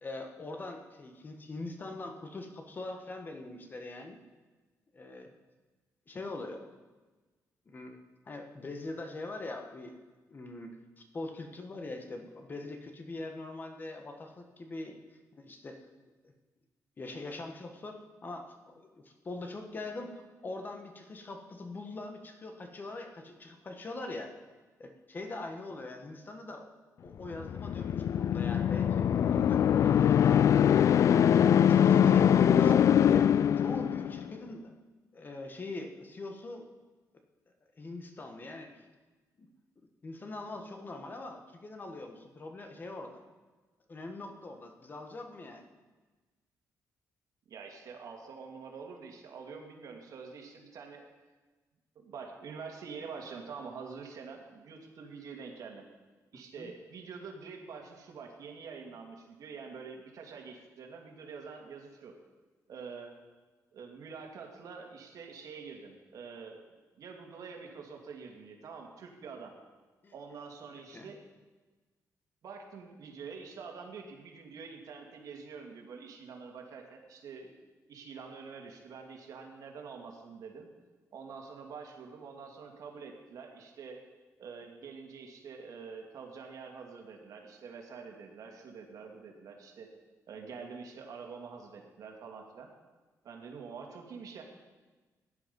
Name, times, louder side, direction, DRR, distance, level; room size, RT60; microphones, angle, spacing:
voice 1, 0.0-4.2 4.9-5.3 6.1-6.6 7.7-8.0 8.3-9.9 10.3-15.0 15.3-15.8 17.0-24.3 24.8-26.7 27.0-30.5 31.1-32.8 33.1-34.7 35.1-36.7 37.8-38.8 39.4-39.5 40.0-43.2 43.9-45.7 56.3-56.7 70.0-70.1 70.7-71.1, left 2 dB, 30° left, 5 dB, 1.5 m, -42 dB
sound 1, 27.3-34.3, left 9 dB, 55° left, 0.3 m, -23 dB
voice 2, 47.5-51.0 52.0-55.8 56.3-62.2 62.7-63.2 63.7-66.6 67.0-69.6 70.1-71.2 72.4-77.6 77.9-80.7 81.1-84.0 84.4-89.9 90.3-92.7 93.2-94.4, right 5 dB, 65° right, 1 dB, 2.5 m, -46 dB
17.0 x 10.5 x 5.4 m, 1.3 s
cardioid pair, 140°, 6 cm